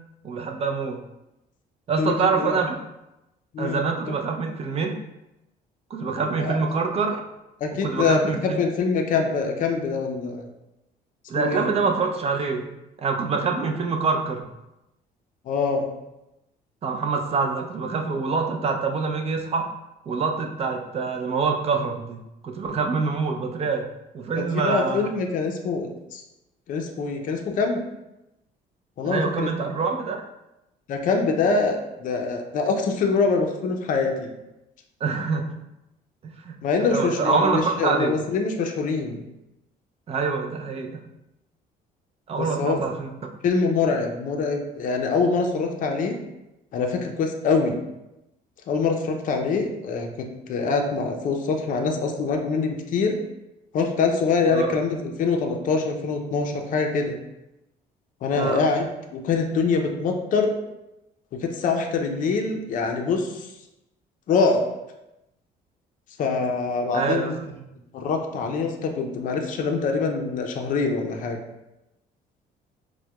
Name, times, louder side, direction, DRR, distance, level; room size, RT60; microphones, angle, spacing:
voice 1, 0.2-1.0 1.9-2.7 3.6-5.0 5.9-7.2 7.8-8.6 11.3-12.7 13.0-14.4 16.8-19.7 20.1-23.8 24.1-25.1 29.0-30.2 35.0-35.5 36.2-38.1 40.1-41.0 42.3-43.1 54.5-54.8 58.3-58.7 66.9-67.6, right 4 dB, 35° right, 3 dB, 0.4 m, -25 dB
voice 2, 2.0-2.6 3.5-3.8 6.4-6.6 7.6-10.5 11.4-11.7 15.5-15.9 24.4-26.2 26.7-27.8 29.0-29.5 30.9-34.3 36.6-39.2 42.4-42.8 43.4-46.2 46.7-47.8 48.7-53.1 53.7-57.2 58.2-58.9 59.1-60.5 61.3-63.5 64.3-64.6 66.2-67.3 67.9-71.4, left 4 dB, 50° left, 3 dB, 0.5 m, -24 dB
4.5 x 2.1 x 2.2 m, 0.93 s
cardioid pair, 110°, 17 cm